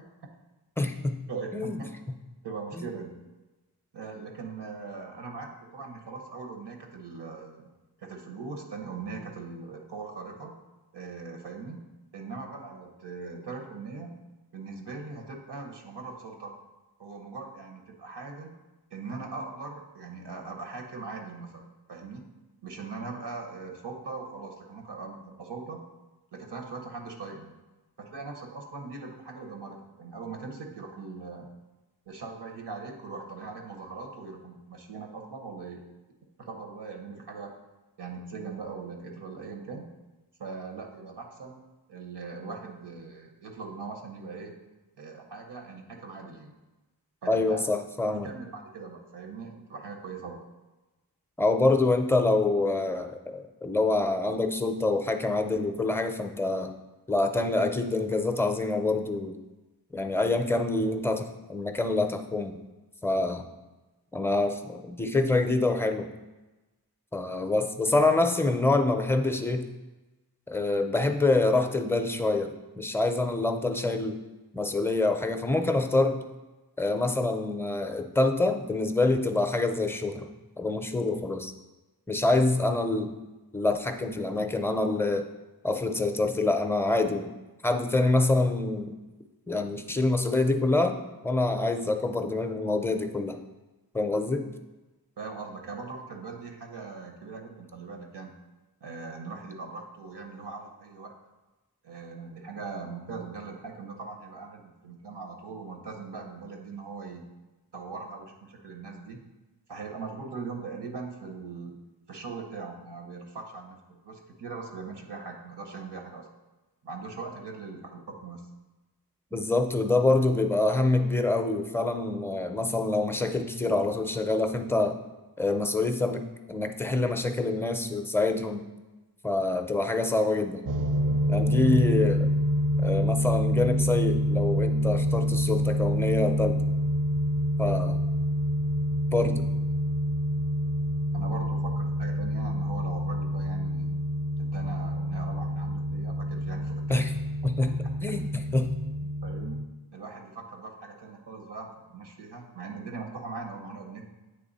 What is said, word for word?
تبقى مشكله دي. آه، لكن آه، انا معاك طبعا ان خلاص اول امنيه كانت ال- كانت الفلوس، تاني امنيه كانت القوه الخارقه. آه، فاهمني. انما بقى ت- تالت امنيه بالنسبه لي هتبقى مش مجرد سلطه، هو مجرد يعني تبقى حاجه ان انا اقدر يعني أ- ابقى حاكم عادل مثلا، فاهمني. مش ان انا ابقى آه، سلطه وخلاص، لكن ممكن ابقى ابقى سلطه لكن في نفس الوقت محدش طايقني. فتلاقي نفسك اصلا دي اللي- الحاجه اللي دمرتك، يعني اول ما تمسك يروح الشعب بقى يجي عليك ويروح طالعين عليك مظاهرات ويروحوا ماشيينك اصلا، ولا ي- لا قدر الله يعملوا فيك حاجه، يعني تسجن بقى ولا يتقتل ولا ايا كان. فلا، يبقى الاحسن ال- الواحد آه، يطلب ان هو مثلا يبقى ايه، آه، حاجه يعني حاكم عادل يعني. ايوه فتبقى صح فاهمك. بتكمل بعد كده بقى، فاهمني، تبقى حاجه كويسه برضه. او برضو انت لو اللي هو عندك سلطة وحاكم عادل وكل حاجة، فانت لا هتعمل اكيد انجازات عظيمة برضو، يعني ايا كان اللي انت هتح... المكان اللي هتحكمه. فانا ف- دي فكرة جديدة وحلوة. فبس بس انا نفسي من النوع اللي ما بحبش ايه، أه بحب راحة البال شوية، مش عايز انا اللي افضل شايل مسؤولية او حاجة. فممكن اختار أه مثلا آه، التالتة بالنسبة لي تبقى حاجة زي الشهرة، ابقى مشهور وخلاص. مش عايز انا اللي اتحكم في الاماكن، انا اللي افرض سيطرتي، لا انا عادي حد تاني مثلا يعني يشيل المسؤولية دي كلها، وانا عايز اكبر دماغي من المواضيع دي كلها. فاهم قصدي؟ فاهم قصدك، يعني برضه راحه البال دي حاجه كبيره جدا، خلي بالك يعني. آه، ان الواحد يبقى براحته ويعمل اللي هو عاوزه في اي وقت. آه، دي حاجة ممتازة، غير الحاكم ده طبعا هيبقى قاعد في مكان على طول وملتزم بقى بالبلد دي ان هو يطورها ويشوف مشاكل الناس دي. فهيبقى مشغول طول اليوم تقريبا في ال... في الشغل بتاعه، ما بيرفعش عن نفسه، فلوس كتيرة بس ما بيعملش بيها حاجة، ما يقدرش يعمل بيها حاجة أصلا. ما عندوش وقت غير للح- للحكم بس. بالظبط. وده برضو بيبقى هم كبير قوي، وفعلا آه، مثلا لو مشاكل كتير على طول شغالة، فانت آه، مسؤوليتك انك إنك تحل مشاكل الناس وتساعدهم، فتبقى حاجة صعبة جدا. يعني دي آه، مثلا جانب سيء لو انت اخترت السلطة كأمنية تالتة. فبرضه أنا برضو بفكر في حاجة تانية، إن هو لو الراجل بقى يعني ادانا أمنية رابعة من عنده هدية، باكج يعني فوق التالتة. فاهمني. الواحد يفكر بقى في حاجة تانية خالص بقى ما فكرناش فيها، مع إن الدنيا مفتوحة معانا أهو، معانا أمنية.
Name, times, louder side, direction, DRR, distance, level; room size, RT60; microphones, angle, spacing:
voice 1, 0.8-1.2 1.5-1.8 2.8-2.9 47.3-48.3 51.4-56.7 57.1-59.4 59.9-62.5 63.0-63.5 64.1-66.1 67.1-69.7 70.5-74.2 74.5-76.2 76.8-80.3 80.6-81.5 82.1-83.2 83.5-85.3 85.6-87.3 87.6-88.9 89.5-91.0 91.2-93.4 93.9-94.5 119.3-125.0 125.4-128.7 129.2-130.7 131.3-132.3 132.8-136.6 137.6-138.0 139.1-139.4 146.9-147.1 147.4-148.7 149.0-149.1, left 2 dB, 5° left, 6 dB, 0.5 m, -26 dB
voice 2, 1.3-1.9 2.4-3.2 3.9-7.7 8.0-10.5 10.9-11.8 12.1-14.1 14.5-16.5 17.0-18.5 18.9-22.3 22.6-25.8 26.3-27.5 28.0-31.5 32.1-35.8 36.4-37.5 38.0-39.9 40.4-41.6 41.9-44.5 45.0-46.5 47.2-47.6 48.1-50.5 95.2-98.3 98.8-101.1 101.8-107.2 107.7-109.3 109.7-111.8 112.1-116.3 116.8-118.5 141.1-143.9 144.4-147.0 149.2-154.0, right 4 dB, 90° right, 3 dB, 1.0 m, -40 dB
sound 1, 130.7-149.6, equal, 55° right, 0.5 m, -27 dB
8.5 x 3.3 x 4.1 m, 1.1 s
wide cardioid pair, 75°, 40 cm